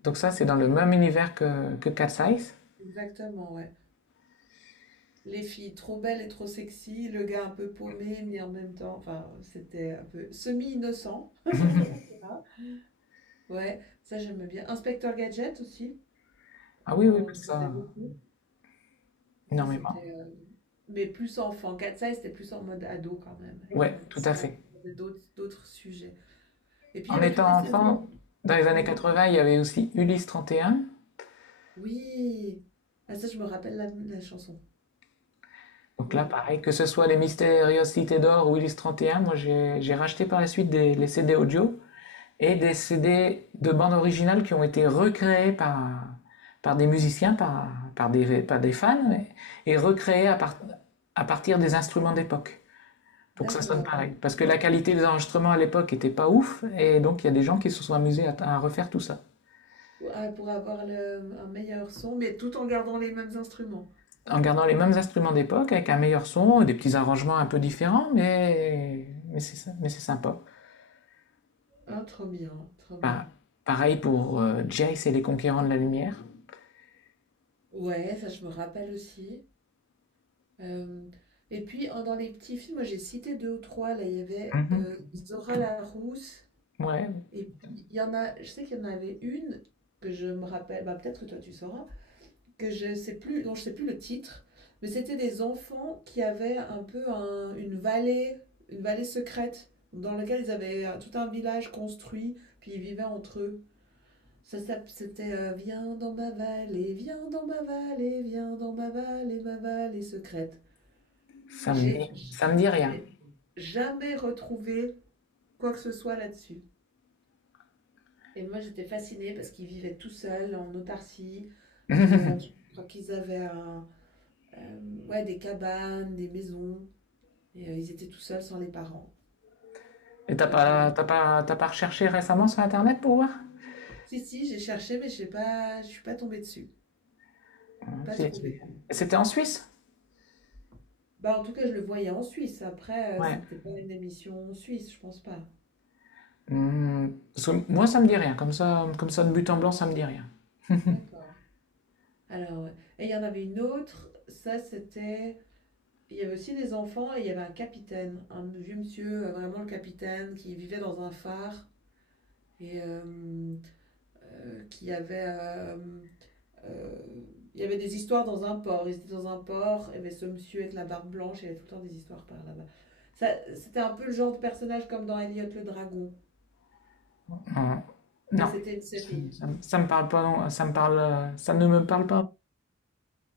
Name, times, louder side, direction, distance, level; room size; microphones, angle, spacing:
voice 1, 0.0-2.5 11.5-11.8 16.9-17.2 17.5-17.8 19.5-19.9 23.7-24.5 27.1-28.0 28.4-30.9 36.0-46.1 46.6-50.8 51.2-52.6 53.4-59.2 64.3-70.4 73.0-73.3 73.7-76.4 84.5-84.8 86.8-87.2 111.5-112.0 112.4-113.0 121.9-122.4 129.7-129.8 130.3-134.0 137.8-139.6 143.2-143.4 146.5-150.3 150.7-151.0 177.3-177.9 178.3-178.5 179.1-182.2, left 6 dB, 60° left, 0.3 m, -24 dB
voice 2, 2.8-3.7 5.2-12.0 12.2-12.8 13.5-16.0 16.9-18.1 19.6-20.5 20.9-24.0 24.3-24.5 24.8-26.3 26.9-28.1 28.7-28.9 31.8-32.6 33.1-34.6 36.1-36.3 53.4-53.9 60.0-63.9 71.7-73.3 77.7-79.4 80.6-81.2 81.5-86.4 87.3-89.6 90.0-92.3 92.6-99.6 99.9-103.6 104.5-110.6 111.7-112.4 112.7-113.1 113.6-115.0 115.6-116.6 118.3-121.7 122.0-122.4 122.7-123.9 124.6-126.9 127.5-129.1 130.4-130.9 134.1-136.7 138.1-138.5 141.2-145.5 150.9-151.3 152.3-155.4 156.1-161.6 162.6-163.7 164.2-166.1 166.6-176.2 178.3-179.3, right 1 dB, 55° right, 1.1 m, -35 dB
2.8 x 2.7 x 2.3 m
head